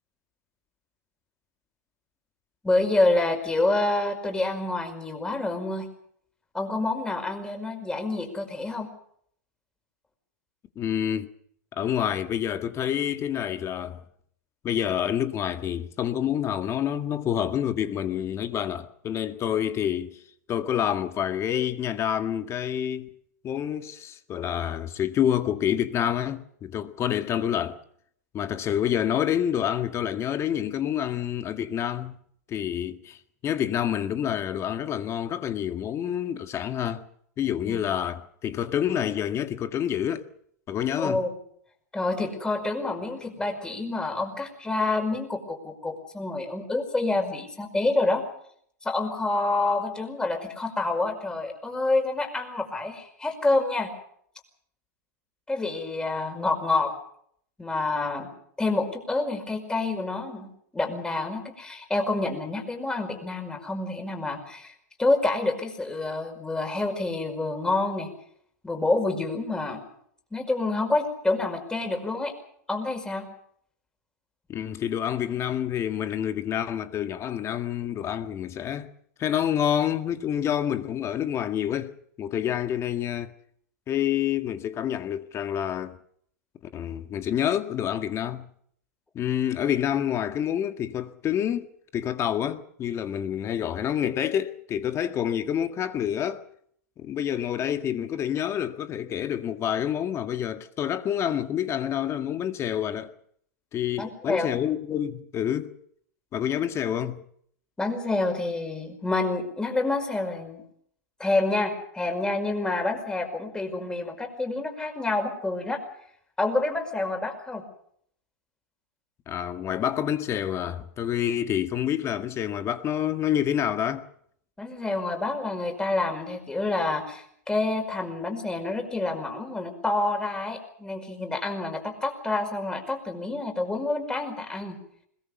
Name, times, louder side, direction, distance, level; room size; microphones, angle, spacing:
voice 1, 2.6-5.9 6.5-8.9 37.7-37.8 41.0-41.4 41.9-48.2 48.8-53.9 55.5-56.9 57.6-58.3 58.6-64.7 65.0-68.1 68.6-69.8 70.3-72.3 72.7-73.3 104.0-104.5 107.8-110.6 111.2-115.8 116.4-117.6 124.6-134.8, left 2 dB, 10° left, 5.3 m, -28 dB
voice 2, 10.8-11.3 11.8-14.0 14.6-20.2 20.5-23.1 23.4-27.8 28.3-32.2 32.5-37.1 37.4-40.3 40.7-41.2 74.5-78.9 79.2-83.3 83.9-86.0 86.7-88.5 89.2-91.7 91.9-96.4 97.0-103.1 103.7-105.8 106.3-107.2 119.3-124.1, left 10 dB, 30° left, 1.7 m, -28 dB
21.5 x 21.5 x 7.1 m
hypercardioid pair, 115°, 9 cm